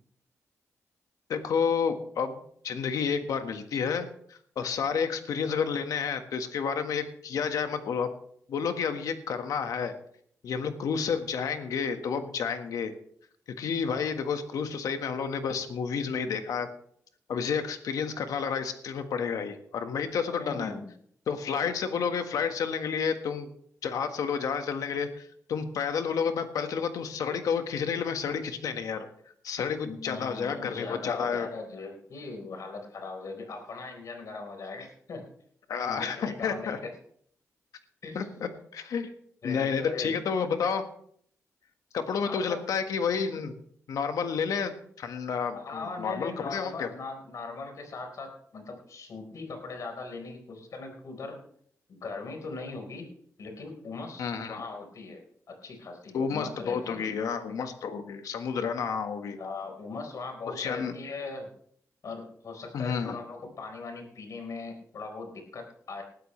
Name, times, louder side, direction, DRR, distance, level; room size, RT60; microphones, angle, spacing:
voice 1, 1.3-8.1 8.5-9.9 10.4-12.9 13.6-16.7 17.3-20.7 21.3-23.5 23.8-29.1 29.4-31.5 35.7-36.8 38.1-39.1 39.4-40.8 41.9-43.5 43.9-46.9 54.2-54.6 56.1-59.4 60.5-60.9 62.7-63.1, left 6 dB, 90° left, 7 dB, 1.5 m, -30 dB
voice 2, 20.2-20.8 29.8-35.2 35.8-36.9 38.0-38.3 39.4-40.2 42.2-42.6 45.5-51.4 51.9-53.1 53.4-57.1 59.4-61.5 62.0-66.0, left 3 dB, 70° left, 4 dB, 4.4 m, -39 dB
20.0 x 12.5 x 3.3 m, 0.63 s
cardioid pair, 85°, 6 cm